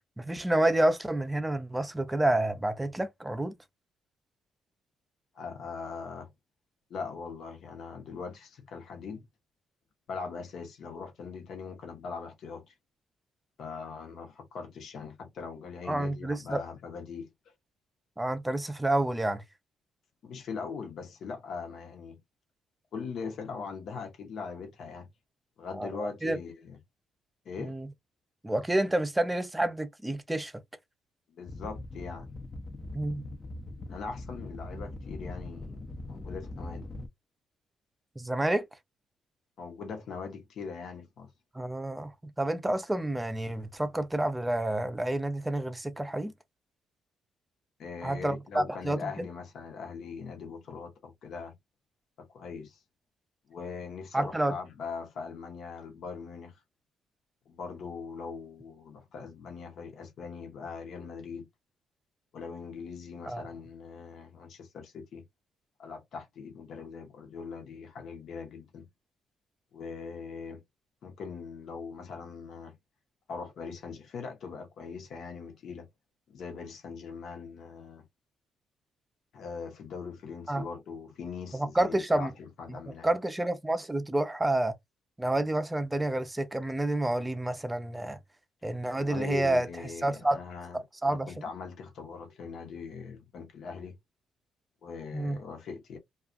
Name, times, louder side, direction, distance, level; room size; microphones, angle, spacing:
voice 1, 0.2-3.6 15.9-16.6 18.2-19.4 25.8-26.4 27.6-27.9 28.4-30.5 32.9-33.2 38.2-38.7 41.5-46.3 48.0-49.3 54.1-54.5 63.3-63.4 80.5-80.6 81.5-82.3 83.0-84.7 85.2-88.2 88.6-89.7 90.0-90.4 90.7-91.4 95.1-95.4, right 1 dB, 10° right, 0.5 m, -29 dB
voice 2, 5.3-6.3 6.9-9.3 10.1-12.7 13.6-17.3 20.2-22.2 22.9-25.1 25.6-26.8 27.4-27.7 31.3-32.3 33.9-36.9 39.6-41.3 47.8-51.6 52.2-52.8 53.5-56.5 57.5-61.5 62.3-65.3 65.8-68.9 69.7-70.6 71.0-72.8 73.3-75.9 76.3-78.1 79.3-83.1 88.9-93.9 94.8-96.0, left 5 dB, 70° left, 0.9 m, -41 dB
sound 1, 31.5-37.1, left 2 dB, 30° left, 0.6 m, -41 dB
2.4 x 2.4 x 2.4 m
cardioid pair, 90°, 0 cm